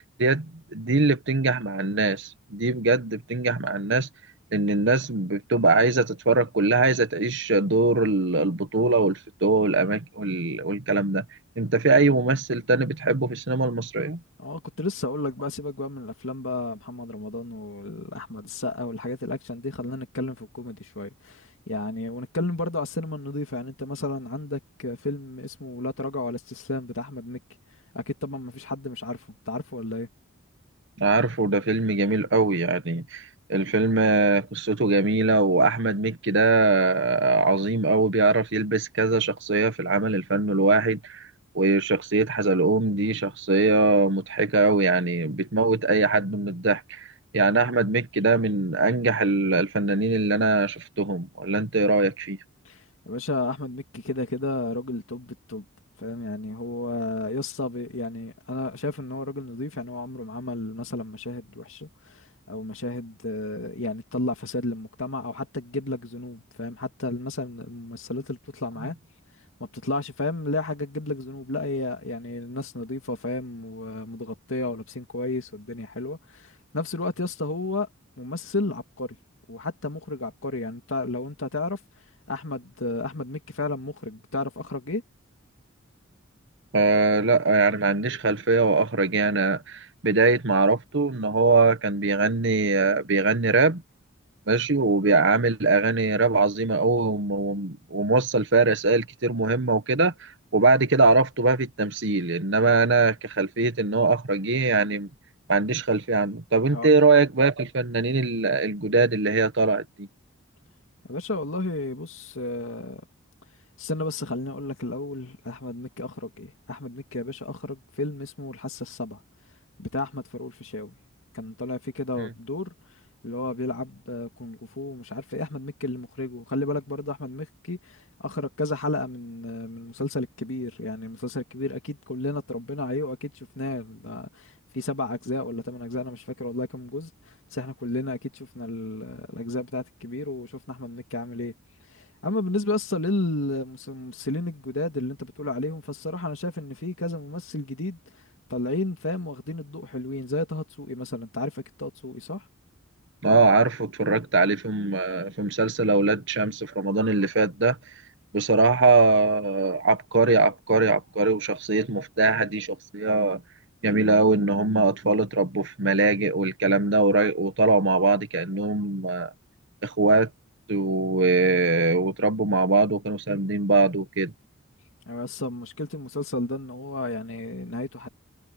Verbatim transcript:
ديت دي اللي بتنجح مع الناس، دي بجد بتنجح مع الناس. لأن الناس بتبقى عايزة تتفرج، كلها عايزة تعيش دور ال- البطولة والفتوة والأماكن وال- والكلام ده. أنت في أي ممثل تاني بتحبه في السينما المصرية؟ اه كنت لسه اقول لك بقى، سيبك بقى من الافلام بقى محمد رمضان واحمد السقا والحاجات الاكشن دي، خلينا نتكلم في الكوميدي شويه يعني، ونتكلم برضه على السينما النظيفه. يعني انت مثلا عندك فيلم اسمه لا تراجع ولا استسلام بتاع احمد مكي، اكيد طبعا ما فيش حد مش عارفه، انت عارفه ولا ايه؟ عارفه، ده فيلم جميل قوي يعني. الفيلم قصته جميلة، وأحمد مكي ده عظيم قوي، بيعرف يلبس كذا شخصية في العمل الفني الواحد. وشخصية حزلقوم دي شخصية مضحكة أوي، يعني بتموت أي حد من الضحك. يعني أحمد مكي ده من أنجح ال- الفنانين اللي أنا شفتهم، ولا أنت إيه رأيك فيه؟ يا باشا احمد مكي كده كده راجل توب التوب، فاهم يعني. هو يسطا بي- يعني انا شايف ان هو راجل نظيف، يعني هو عمره ما عمل مثلا مشاهد وحشه او مشاهد آه، يعني تطلع فساد للمجتمع او حتى تجيب لك ذنوب، فاهم. حتى مثلا الممثلات اللي بتطلع معاه ما بتطلعش فاهم لا حاجه تجيب لك ذنوب، لا هي يعني الناس نظيفه فاهم ومتغطيه ولابسين كويس والدنيا حلوه. في نفس الوقت يا اسطى هو ممثل عبقري وحتى مخرج عبقري. يعني انت لو انت تعرف احمد احمد مكي فعلا مخرج، تعرف اخرج ايه؟ آه لا، يعني ما عنديش خلفية وأخرج يعني. بداية ما عرفته إن هو كان بيغني آه، بيغني راب، ماشي، وبيعمل أغاني راب عظيمة أوي، وم- وموصل فيها رسائل كتير مهمة وكده. وبعد كده عرفته بقى في التمثيل، إنما أنا كخلفية إن هو أخرج إيه يعني، ما عنديش خلفية عنه. طب أنت اه إيه رأيك بقى في الفنانين ال- الجداد اللي هي طلعت دي؟ يا باشا والله بص، آه، استنى بس خليني اقول لك الاول احمد مكي اخرج ايه. احمد مكي يا باشا اخرج فيلم اسمه الحاسه السابعه بتاع احمد فاروق الفيشاوي، كان طالع فيه كده مم. بدور اللي هو بيلعب آه، كونج فو ومش عارف ايه. احمد مكي اللي مخرجه، خلي بالك برضه احمد مكي اخرج كذا حلقة من آه، من المسلسل الكبير. يعني المسلسل الكبير اكيد كلنا اتربينا عليه واكيد شفناه، ده في سبع اجزاء ولا ثمان اجزاء انا مش فاكر والله كام جزء، بس احنا كلنا اكيد شفنا ال- الاجزاء بتاعه الكبير وشفنا احمد مكي عامل ايه. اما بالنسبه اصلا للممثلين الجداد اللي انت بتقول عليهم، فالصراحه انا شايف ان في كذا ممثل جديد طالعين فاهم واخدين الضوء حلوين، زي طه دسوقي مثلا. انت عارف اكيد طه دسوقي صح؟ اه عارفه، اتفرجت عليه في م- في مسلسل أولاد شمس في رمضان اللي فات ده. بصراحة عبقري عبقري عبقري. وشخصية مفتاح دي شخصية جميلة أوي، إن هما أطفال اتربوا في ملاجئ والكلام ده، ورا- وطلعوا مع بعض كأنهم إخوات، و... وتربوا مع بعض وكانوا ساندين بعض وكده. يعني بس مشكله المسلسل ده ان هو يعني نهايته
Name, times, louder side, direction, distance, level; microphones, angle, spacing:
voice 1, 0.2-4.1 4.5-11.2 11.6-14.2 31.0-33.2 33.5-41.3 41.5-47.1 47.3-52.4 86.7-93.8 94.5-105.1 105.5-110.1 122.2-122.3 153.2-157.8 158.3-163.4 163.8-169.3 169.8-170.3 170.7-174.3, right 3 dB, 60° right, 1.3 m, -22 dB
voice 2, 14.4-27.4 27.9-30.1 52.6-55.6 56.0-68.9 69.6-77.9 78.2-79.2 79.5-81.8 82.3-85.0 106.7-106.9 111.1-113.0 113.8-119.2 119.8-120.9 121.3-122.7 123.2-137.1 137.5-141.5 141.9-148.0 148.5-152.4 175.1-178.1, left 2 dB, 75° left, 2.4 m, -32 dB
head